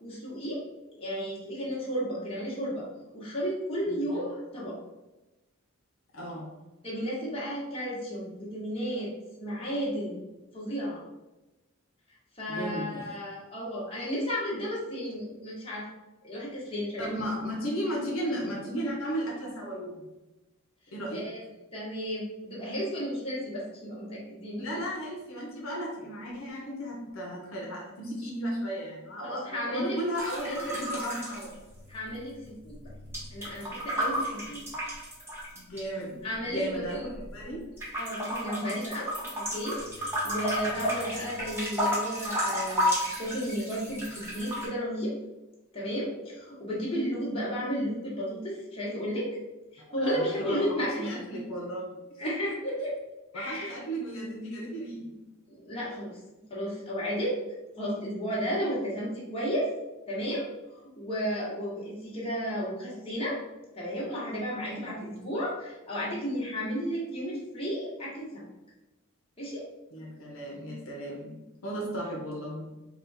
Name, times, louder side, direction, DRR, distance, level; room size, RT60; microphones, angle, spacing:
voice 1, 0.0-0.6 1.0-4.7 6.8-9.1 9.4-10.2 10.5-11.0 12.3-15.9 16.2-17.1 20.9-21.4 21.7-24.8 29.2-30.0 30.2-30.8 31.9-32.8 33.3-34.6 36.2-37.0 38.0-39.1 39.4-39.8 40.2-45.1 45.7-49.3 49.7-51.2 52.2-52.9 53.3-53.7 55.5-56.2 56.5-57.4 57.8-59.7 60.1-60.5 60.8-63.4 63.7-68.4 69.4-69.6, equal, 25° left, -6 dB, 1.3 m, -33 dB
voice 2, 6.1-6.5 12.5-13.1 17.0-20.1 20.9-21.2 24.6-31.5 35.5-38.1 49.9-52.3 53.3-55.2 64.6-64.9 69.9-72.7, equal, 70° left, -2 dB, 0.8 m, -35 dB
sound 1, 30.1-32.2 32.4-35.8 36.4-37.4 37.8-44.7, equal, 10° right, 1.2 m, -32 dB
4.1 x 2.4 x 4.0 m, 1.0 s
head